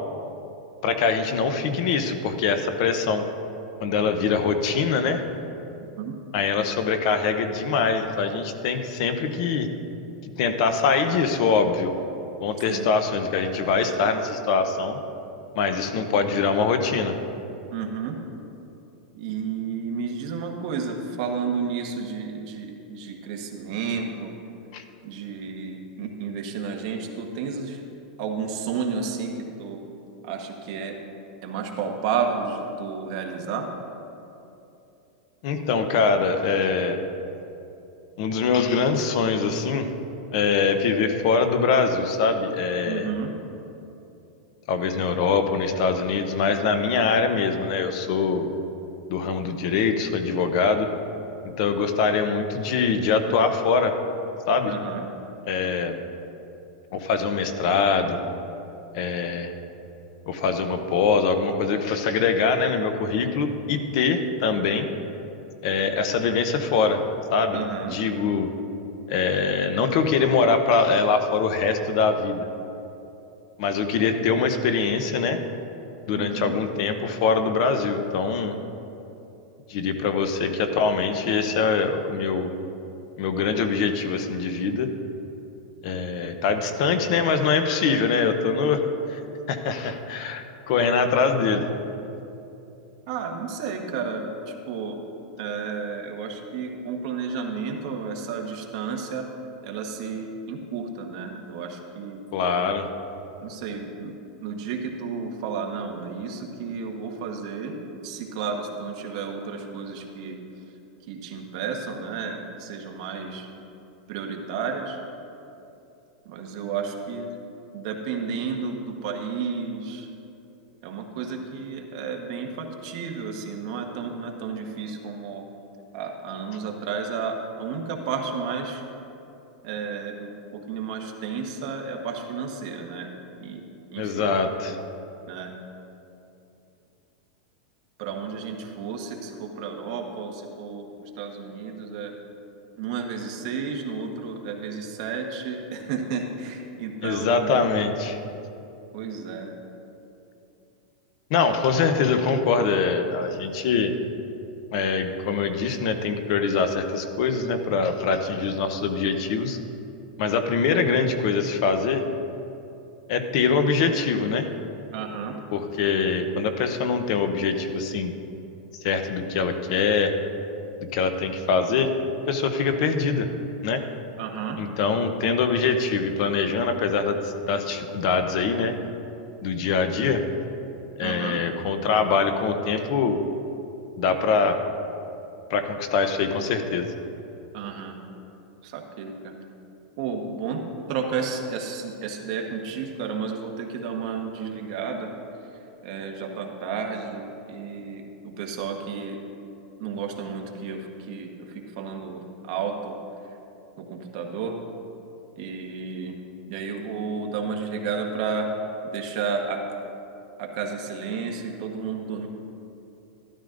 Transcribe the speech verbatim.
para que a gente não fique nisso, porque essa pressão, quando ela vira rotina, né? Aí ela sobrecarrega demais. Então a gente tem sempre que, que tentar sair disso, óbvio. Vão ter situações que a gente vai estar nessa situação, mas isso não pode virar uma rotina. Uhum. E me diz uma coisa, falando nisso de, de, de crescimento, de investir na gente, tu tens algum sonho assim que tu acha que é, é mais palpável de tu realizar? Então, cara, é... um dos meus grandes sonhos assim é viver fora do Brasil, sabe? É... Uhum. Talvez na Europa ou nos Estados Unidos, mas na minha área mesmo, né? Eu sou do ramo do direito, sou advogado, então eu gostaria muito de, de atuar fora, sabe? É... Ou fazer um mestrado, é... ou fazer uma pós, alguma coisa que fosse agregar, né, no meu currículo e ter também é, essa vivência fora, sabe? Digo, é... não que eu queira morar pra, é, lá fora o resto da vida, mas eu queria ter uma experiência, né, durante algum tempo fora do Brasil. Então, diria para você que atualmente esse é o meu, meu grande objetivo assim, de vida. É, tá distante, né, mas não é impossível, né? Eu tô no... correndo atrás dele. Ah, não sei, cara. Tipo, é, eu acho que com o planejamento essa distância ela se encurta, né? Eu acho que... Claro. Não sei, no dia que tu falar, não, é isso que eu vou fazer, se claro, se tu não tiver outras coisas que, que te impeçam, né, que sejam mais prioritárias, mas eu acho que dependendo do país, é uma coisa que é bem factível, assim, não é tão, não é tão difícil como há, há anos atrás. A, a única parte mais, é, um pouquinho mais tensa é a parte financeira, né? Exato. Né? Para onde a gente for, se for para a Europa ou se for para os Estados Unidos, é, num é vezes seis, no outro é vezes sete. Então, exatamente. Pois é. Não, com certeza eu concordo. É, a gente, é, como eu disse, né, tem que priorizar certas coisas, né, para atingir os nossos objetivos. Mas a primeira grande coisa a se fazer é ter um objetivo, né? Uhum. Porque quando a pessoa não tem um objetivo assim certo do que ela quer, do que ela tem que fazer, a pessoa fica perdida, né? Uhum. Então, tendo objetivo e planejando, apesar das, das dificuldades aí, né, do dia a dia, uhum. é, com o trabalho, com o tempo, dá pra, pra conquistar isso aí com certeza. Uhum. Saquei, cara. Pô, bom trocar essa, essa, essa ideia contigo, cara, mas eu vou ter que dar uma desligada, é, já tá tarde e o pessoal aqui não gosta muito que eu, que eu fique falando alto no computador e, e aí eu vou dar uma desligada para deixar a, a casa em silêncio e todo mundo dormir.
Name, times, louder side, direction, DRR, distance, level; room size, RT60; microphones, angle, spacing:
voice 1, 0.8-3.2 3.8-5.2 6.3-9.7 10.4-11.9 12.4-15.0 15.5-17.2 24.7-24.8 35.4-37.0 38.2-39.9 40.3-43.1 44.7-48.5 49.1-50.9 51.6-53.9 54.5-54.7 55.5-56.0 56.9-58.2 58.9-59.5 60.3-64.9 65.6-67.0 67.3-67.6 67.9-68.5 69.1-72.5 73.6-75.4 76.1-78.5 79.7-82.5 83.2-84.9 85.8-88.8 89.1-89.2 89.5-91.7 102.3-102.9 134.0-134.8 147.0-148.2 151.3-153.9 154.7-159.6 160.2-162.0 163.1-164.5 165.5-168.1 168.8-170.1 170.9-171.9 172.3-173.3 173.6-173.8 174.6-178.7 179.4-180.2 181.0-183.2 184.0-184.6 185.5-186.9, left 5 dB, 50° left, 8 dB, 0.7 m, -23 dB
voice 2, 17.7-18.2 19.1-24.3 25.0-27.8 28.2-29.8 30.2-31.0 31.4-33.7 42.9-43.3 54.7-55.0 67.5-68.0 76.1-76.6 93.1-95.0 95.4-99.3 99.6-102.2 103.4-104.1 104.4-107.8 108.0-110.4 111.1-113.5 114.1-115.0 116.2-117.3 117.7-120.1 120.8-125.5 125.9-128.8 129.6-133.1 133.4-133.7 133.9-134.3 135.3-135.5 138.0-142.1 142.8-147.6 148.9-149.5 164.9-165.4 174.2-174.6 181.0-181.4 187.5-188.0 188.6-189.4 190.0-190.6 190.9-195.1 195.8-199.2 199.8-203.0 203.8-204.6 205.4-206.2 206.5-208.5 208.8-209.6 210.4-212.3, right 5 dB, 50° right, 2 dB, 1.1 m, -32 dB
13.0 x 12.5 x 2.5 m, 2.9 s
supercardioid pair, 160°, 4 cm